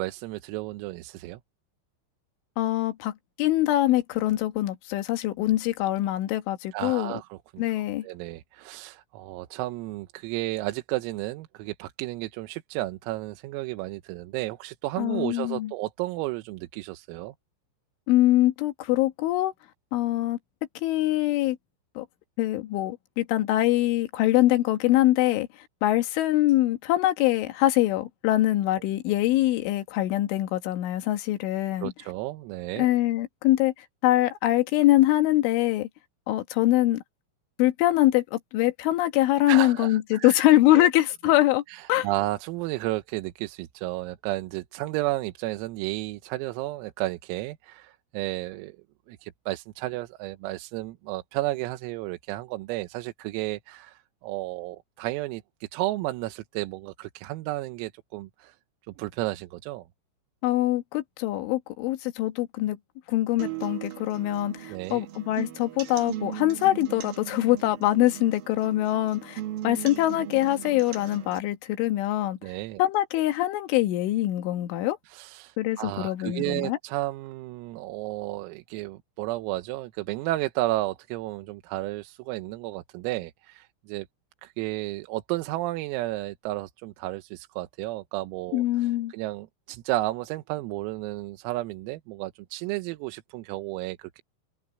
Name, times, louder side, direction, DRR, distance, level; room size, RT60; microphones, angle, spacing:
voice 1, 0.0-1.4 6.7-7.6 8.0-17.4 29.1-29.2 31.8-32.9 39.5-40.4 40.7-40.9 41.7-48.8 49.1-55.4 55.7-58.6 59.0-59.8 64.7-65.1 72.4-72.8 75.1-84.1 84.4-94.2, right 18 dB, 90° right, 3.7 m, -32 dB
voice 2, 2.6-3.1 3.4-7.1 7.6-8.1 15.0-15.7 18.1-19.5 19.9-20.4 20.8-21.6 22.0-22.1 22.4-25.5 25.8-31.9 32.8-33.7 34.0-35.9 36.3-37.0 37.6-41.6 41.9-42.1 60.4-62.8 63.1-72.5 72.8-75.0 75.6-76.8 88.5-89.1, left 15 dB, 75° left, 3.6 m, -23 dB
sound 1, 63.4-71.4, right 13 dB, 60° right, 2.7 m, -38 dB
open air
omnidirectional pair, 6.0 m